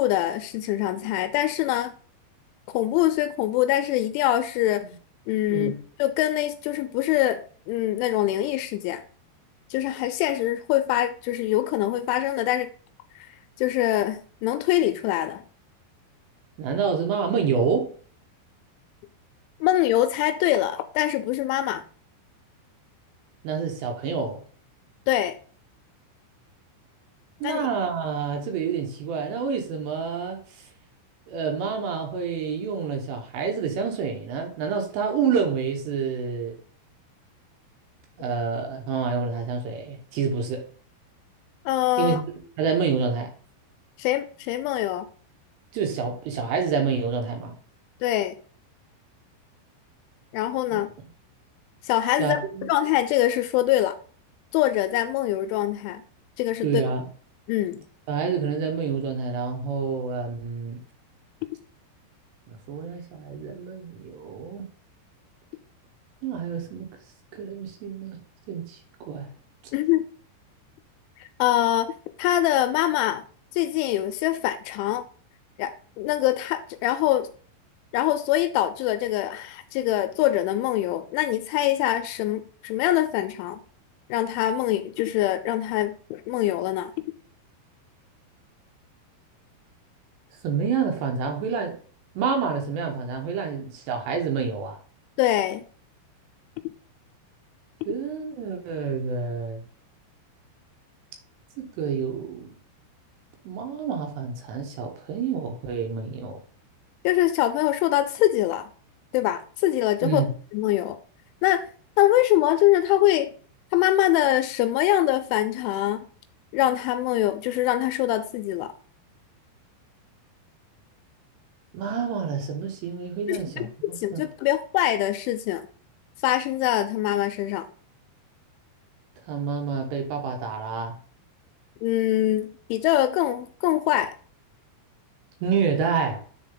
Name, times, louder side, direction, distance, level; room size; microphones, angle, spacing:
voice 1, 0.0-1.9 2.7-4.9 5.3-5.7 6.0-7.4 7.7-9.0 9.7-12.7 13.6-15.4 19.6-21.8 25.1-25.4 27.4-27.6 38.3-38.4 41.7-42.2 44.0-45.1 48.0-48.4 50.3-50.9 51.8-54.0 54.5-56.0 56.4-56.7 57.5-57.8 69.7-70.1 71.2-71.9 72.2-73.2 73.5-75.0 75.6-77.3 77.9-83.6 84.1-86.9 95.2-95.6 107.0-108.7 109.1-110.2 110.5-111.0 111.4-111.7 112.0-113.3 113.7-116.0 116.5-118.7 123.3-123.7 124.0-125.7 126.2-127.7 131.8-134.1, left 14 dB, 85° left, 3.0 m, -24 dB
voice 2, 16.6-17.9 23.4-24.4 27.4-30.6 31.3-36.6 38.2-40.7 42.0-42.3 42.6-43.3 45.7-47.6 50.7-51.1 52.2-52.7 56.6-57.1 58.1-60.8 62.5-64.7 66.2-66.9 67.3-68.2 68.5-69.3 90.4-91.8 92.1-94.8 97.9-99.6 101.6-102.5 103.4-106.4 110.0-110.3 121.7-124.2 129.3-131.0 135.4-136.3, right 6 dB, 70° right, 3.3 m, -28 dB
10.0 x 4.2 x 3.9 m
omnidirectional pair, 5.5 m